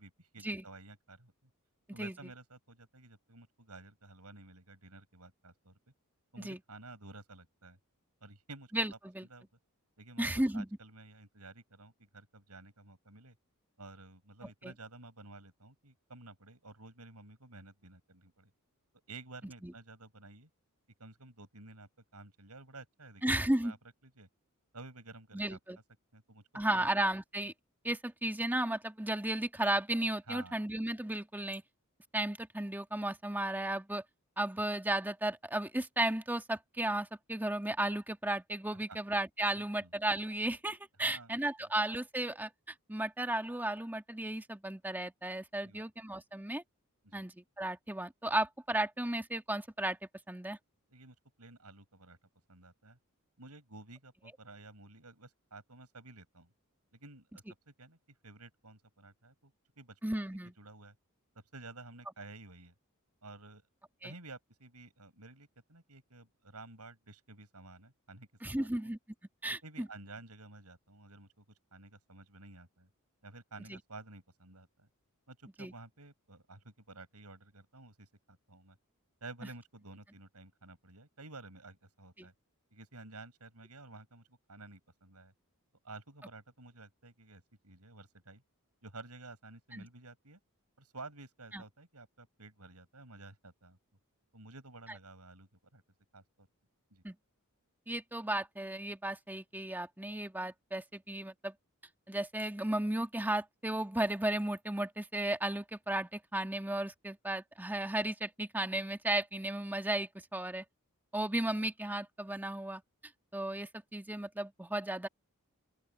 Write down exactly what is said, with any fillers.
BP की जी। दवाइयाँ खा रहे होते हैं। तो जी, वैसा जी। मेरे साथ हो जाता है कि जब तक मुझको गाजर का हलवा नहीं मिलेगा डिनर के बाद ख़ास तौर पे, तो मुझे जी। खाना अधूरा-सा लगता है और ये मुझको बिल्कुल, नापसंद है बिल्कुल। अब देखिए मैं बस आजकल मैं ये इंतज़ार ही कर रहा हूँ कि घर कब जाने का मौका मिले और मतलब ओके। इतना ज़्यादा मैं बनवा लेता हूँ कि कम ना पड़े और रोज़ मेरी मम्मी को मेहनत भी ना करनी पड़े। तो एक बार में जी। इतना ज़्यादा बनाइए कि कम से कम दो तीन दिन आपका काम चल जाए और बड़ा अच्छा है देखिए फ्रिज में आप रख लीजिए, तवे पे गरम करके आप बिल्कुल। खा सकते हैं, तो मुझको तो हाँ, बड़ा अच्छा आराम लगता से है। ही ये सब चीज़ें ना मतलब जल्दी-जल्दी खराब भी नहीं होती हैं और हाँ, ठंडियों में तो बिल्कुल नहीं। इस टाइम तो ठंडियों का मौसम आ रहा है, अब अब ज़्यादातर अब इस टाइम तो सबके यहाँ सबके घरों में आलू के पराठे, गोभी हाँ, के पराठे, आलू बिल्कुल। मटर, आलू ये हाँ, है ना? तो बिल्कुल। आलू से अ, मटर आलू, आलू मटर यही सब बनता रहता है सही बात। सर्दियों के मौसम में। हाँ जी। जी, पराठे बन तो आपको पराठों में से कौन-से पराठे पसंद हैं? देखिए, मुझको प्लेन आलू का पराठा पसंद आता है। मुझे गोभी का प ओके। परा या मूली का बस खा तो मैं सभी लेता हूँ। लेकिन अ, जी। सबसे क्या है ना कि फ़ेवरेट कौन-सा पराठा है, तो चूँकि बचपन हुँ, से देखिए हुँ। जुड़ा हुआ है, सबसे ज़्यादा हमने ओके, खाया ही वही है। और ओके। कहीं भी आप किसी भी अ, मेरे लिए कहते हैं ना कि एक रामबाण डिश के भी समान है, खाने के समान है वो। किसी भी अनजान जगह मैं जाता हूँ, अगर मुझको कुछ खाने का समझ में नहीं आता है या फिर खाने का जी, स्वाद नहीं पसंद आता है, मैं चुपचाप जी। वहाँ पे अ, आलू के पराठे ही ऑर्डर करता हूँ, उसी से खाता हूँ मैं। चाहे भले मुझको दोनों तीनों टाइम खाना पड़ जाए, कई बार में अ, ऐसा होता जी, है कि किसी अनजान शहर में गया और वहाँ का मुझको खाना नहीं पसंद आया। तो आलू का ओके, पराठा तो मुझे लगता है कि एक ऐसी चीज़ है वर्सेटाइल, जो हर जगह आसानी से हाँ मिल जी, भी जाती है और स्वाद भी इसका हाँ, ऐसा होता है कि आपका पेट भर जाता है, मज़ा आ जाता है आपको। तो मुझे तो बड़ा हाँ लगाव है आलू के पराठे से ख़ास तौर पे। जी। जी। ये तो बात है, ये बात सही कही आपने, ये बात वैसे भी मतलब जैसे ग मम्मियों के हाथ से वो भरे-भरे, मोटे-मोटे से आलू के पराठे खाने में और उसके बाद ह हरी चटनी खाने में, चाय पीने में मज़ा ही कुछ और है। वो भी मम्मी के हाथ का बना हुआ, तो ये सब चीज़ें मतलब बहुत ज़्यादा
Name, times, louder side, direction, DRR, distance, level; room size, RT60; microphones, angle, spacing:
voice 1, 0.0-1.5 1.9-5.8 6.3-7.8 8.2-9.0 9.3-9.5 10.0-13.4 13.8-18.5 19.1-20.5 21.0-23.2 23.6-23.8 24.0-24.3 24.7-25.6 26.1-26.9 30.3-30.6 38.9-39.0 39.6-39.9 41.0-41.3 41.6-41.7 45.6-45.8 47.0-47.2 50.9-52.2 52.5-53.0 53.4-56.5 56.9-58.0 58.2-59.5 59.8-60.0 60.3-60.9 61.3-62.7 63.2-63.6 64.0-68.9 69.6-71.4 71.7-72.9 73.2-74.9 75.3-78.8 79.2-82.3 82.7-85.3 85.8-88.4 88.8-90.4 90.8-93.8 94.3-95.8 96.1-96.5 96.9-97.0, right 2 dB, 85° right, 7.1 m, -52 dB
voice 2, 8.7-9.3 10.2-10.7 14.6-14.7 19.6-19.7 23.2-23.7 25.3-25.8 26.5-27.5 27.8-31.6 32.1-34.0 34.4-42.5 42.9-46.6 47.1-50.0 50.3-50.6 60.0-60.5 64.0-64.1 68.4-69.0 69.4-69.9 73.7-73.8 75.6-75.7 82.2-82.3 89.7-89.9 91.5-91.6 97.0-97.1 97.9-101.5 102.1-110.6 111.1-112.8 113.3-115.1, right 1 dB, 10° right, 1.7 m, -34 dB
open air
head